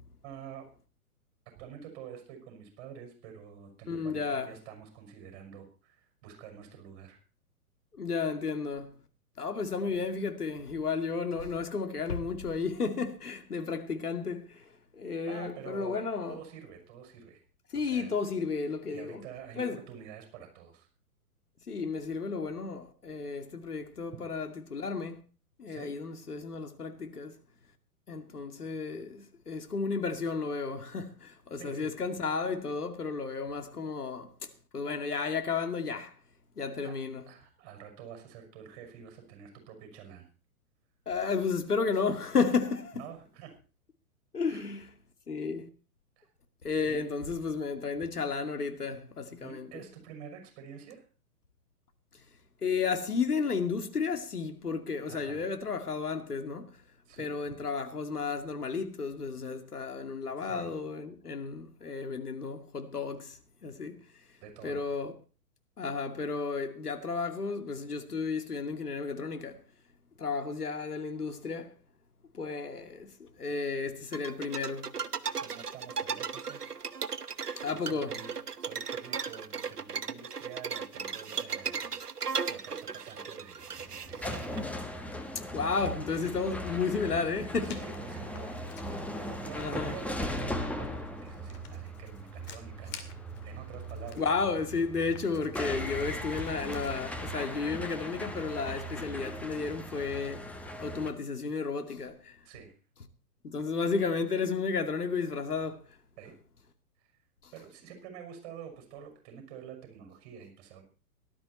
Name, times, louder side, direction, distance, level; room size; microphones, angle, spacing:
voice 1, 0.2-0.6 1.6-7.2 15.3-16.0 16.3-17.4 17.7-18.2 18.9-20.9 25.7-25.9 31.6-31.9 36.8-36.9 37.3-40.3 42.9-43.5 44.5-44.6 46.2-46.3 46.9-47.0 49.4-51.1 55.1-55.5 57.0-57.6 60.4-60.7 64.4-64.9 75.4-76.7 77.7-82.0 82.5-84.6 87.6-93.0 93.4-94.2 102.4-102.8 106.2-106.3 107.0-107.1 107.5-110.8, right 8 dB, 35° right, 6.0 m, -48 dB
voice 2, 3.9-4.5 7.9-8.9 9.4-16.4 17.7-19.2 19.6-19.8 21.7-25.2 25.6-27.4 28.1-36.1 36.6-37.3 41.1-43.0 44.3-44.9 45.3-45.7 46.6-49.8 52.6-56.8 57.2-64.0 64.6-65.1 65.8-69.6 70.2-71.7 72.3-74.9 77.6-78.2 85.3-87.8 89.5-90.0 94.2-100.4 100.8-102.4 103.4-106.0 107.4-107.5, left 5 dB, 75° left, 2.5 m, -33 dB
sound 1, 74.1-84.6, right 6 dB, 80° right, 1.2 m, -36 dB
sound 2, 83.6-101.1, equal, 5° left, 1.3 m, -38 dB
Writing, 87.6-96.9, left 8 dB, 25° left, 2.2 m, -53 dB
18.0 x 12.0 x 4.3 m
figure-of-eight pair, 115°, 45 cm